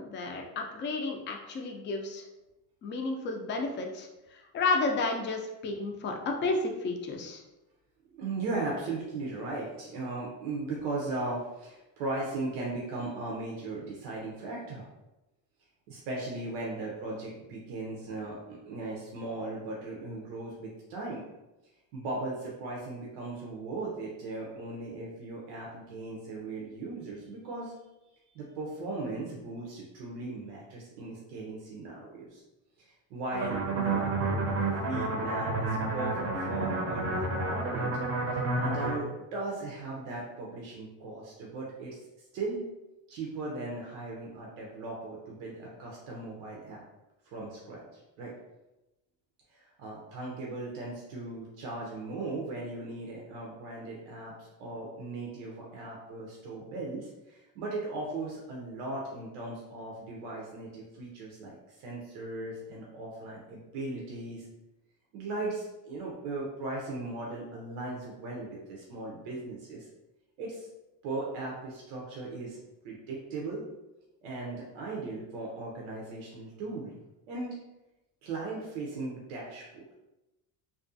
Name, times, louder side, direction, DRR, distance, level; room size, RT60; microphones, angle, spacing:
voice 1, 0.0-2.2 2.8-4.1 4.3-7.4, left 3 dB, 25° left, 3 dB, 0.4 m, -32 dB
voice 2, 8.1-14.9 15.9-21.2 21.9-27.7 28.3-32.4 32.8-37.9 38.6-42.0 42.3-42.7 43.1-46.8 47.2-48.3 49.5-64.5 65.1-69.9 70.4-70.7 71.0-72.6 72.8-73.6 74.2-77.0 77.3-77.5 78.2-79.9, right 2 dB, 90° right, -3 dB, 0.6 m, -38 dB
sound 1, 33.3-39.0, right 2 dB, 30° right, 0.5 m, -30 dB
2.4 x 2.3 x 2.5 m, 0.98 s
supercardioid pair, 90°, 44 cm